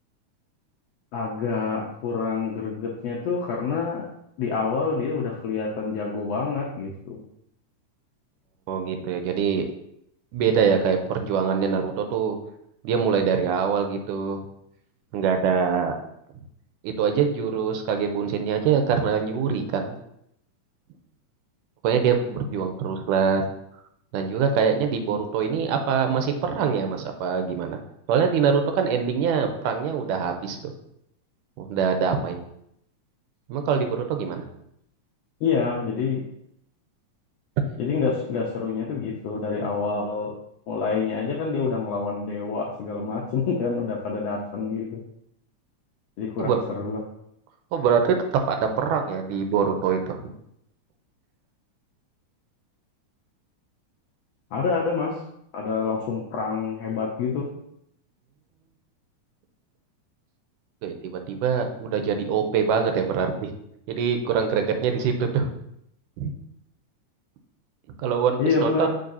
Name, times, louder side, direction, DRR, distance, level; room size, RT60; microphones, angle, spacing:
voice 1, 1.1-4.1 4.4-7.2 35.4-36.2 37.8-40.3 40.7-45.0 46.2-47.0 54.5-55.1 55.5-57.5 68.4-68.9, left 5 dB, 75° left, -2 dB, 1.5 m, -27 dB
voice 2, 8.7-9.7 10.3-12.4 12.8-14.4 15.1-16.0 16.8-19.9 21.8-23.4 24.1-27.8 28.1-30.7 31.6-32.4 33.5-34.5 46.4-46.6 47.7-48.2 48.5-50.3 60.8-63.5 63.9-65.5 66.2-66.3 68.0-68.9, right 6 dB, 90° right, 5 dB, 2.2 m, -24 dB
7.8 x 4.7 x 2.7 m, 0.76 s
omnidirectional pair, 3.6 m